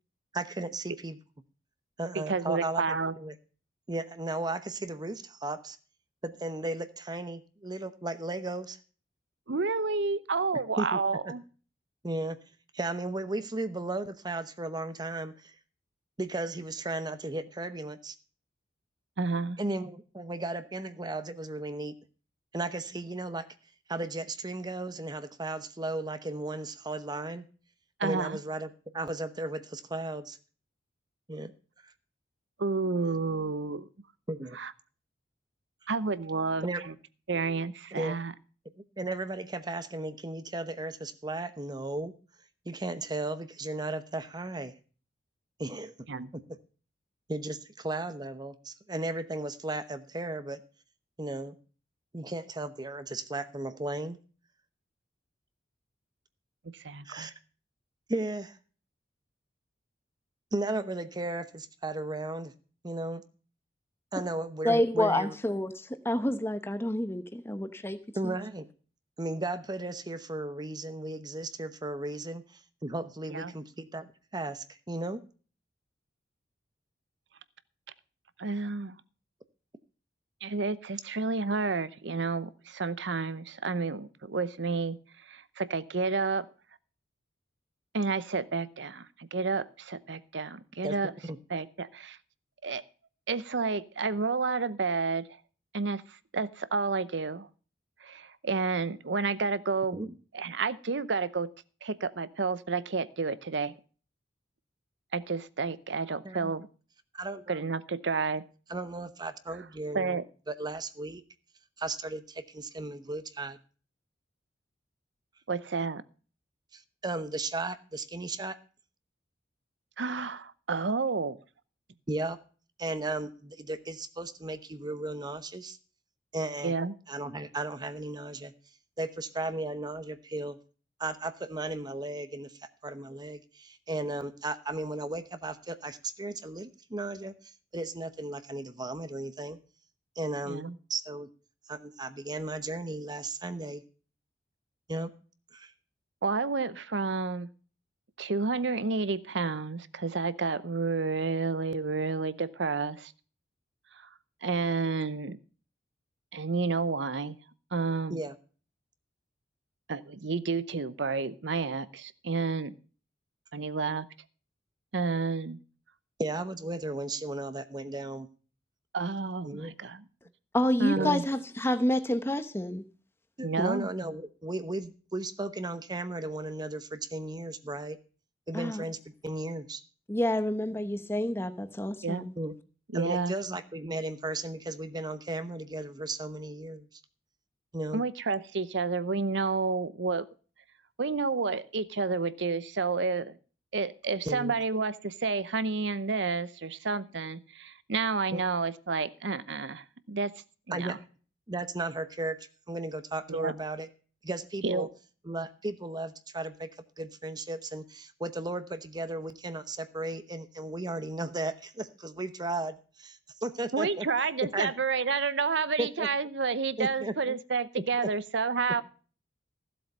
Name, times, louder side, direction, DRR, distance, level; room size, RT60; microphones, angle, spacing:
voice 1, 0.3-1.2 2.0-3.3 3.9-5.8 6.2-8.8 10.5-11.0 12.0-12.4 12.7-15.5 16.2-18.1 19.6-22.0 22.5-23.5 23.9-27.4 28.0-30.4 31.3-31.5 31.8-31.9 34.3-34.6 36.6-36.8 38.0-38.2 39.0-42.1 42.7-44.7 45.6-45.9 46.3-46.4 47.3-50.6 51.2-51.6 52.1-54.2 57.0-57.3 58.1-58.6 60.5-62.5 62.8-63.2 64.1-65.4 68.1-68.7 69.2-75.2 90.8-91.0 91.2-91.4 99.9-100.1 106.2-106.5 107.1-107.6 108.7-110.2 110.5-111.2 111.8-113.6 116.7-118.5 122.1-122.4 122.8-125.8 126.3-126.7 127.1-128.5 129.0-130.6 131.0-139.6 140.2-140.6 140.9-141.3 141.7-143.8 144.9-145.1 145.5-145.7 158.1-158.3 166.2-168.3 169.4-169.7 171.0-171.2 173.4-178.0 178.5-179.0 179.2-179.8 182.4-182.5 182.9-187.0 187.7-188.0 194.2-194.5 198.3-198.5 200.7-201.0 201.5-203.9 204.2-204.9 205.2-206.7 207.0-214.1 214.5-214.7 215.8-216.1 216.8-217.1, right 2 dB, 25° right, 11 dB, 0.9 m, -35 dB
voice 2, 2.1-3.1 9.5-11.4 19.2-19.6 28.0-28.4 32.6-33.9 34.5-34.7 35.9-36.9 37.3-38.3 46.1-46.3 56.8-57.3 73.3-73.5 78.4-79.0 80.4-85.0 85.3-86.5 87.9-91.1 91.5-92.2 92.6-92.8 93.3-95.3 95.7-97.5 98.0-100.0 100.3-101.5 101.8-103.7 105.1-106.7 107.5-108.4 109.9-110.2 115.5-116.0 120.0-121.4 126.6-126.9 140.5-140.7 146.2-147.5 148.2-153.1 154.4-155.4 156.3-157.4 157.7-158.2 159.9-162.7 163.5-164.1 164.9-165.6 168.9-170.0 170.8-171.2 173.4-173.9 182.0-182.3 182.9-183.3 187.9-190.3 191.0-193.4 193.7-200.3 200.7-201.0 203.3-203.5 204.6-204.9 213.7-218.8, right 4 dB, 75° right, 17 dB, 0.8 m, -30 dB
voice 3, 64.6-68.0 68.2-68.4 170.5-172.8 178.5-178.8 180.1-182.3, left 1 dB, 15° left, 9 dB, 1.0 m, -28 dB
15.5 x 7.7 x 5.4 m, 0.38 s
head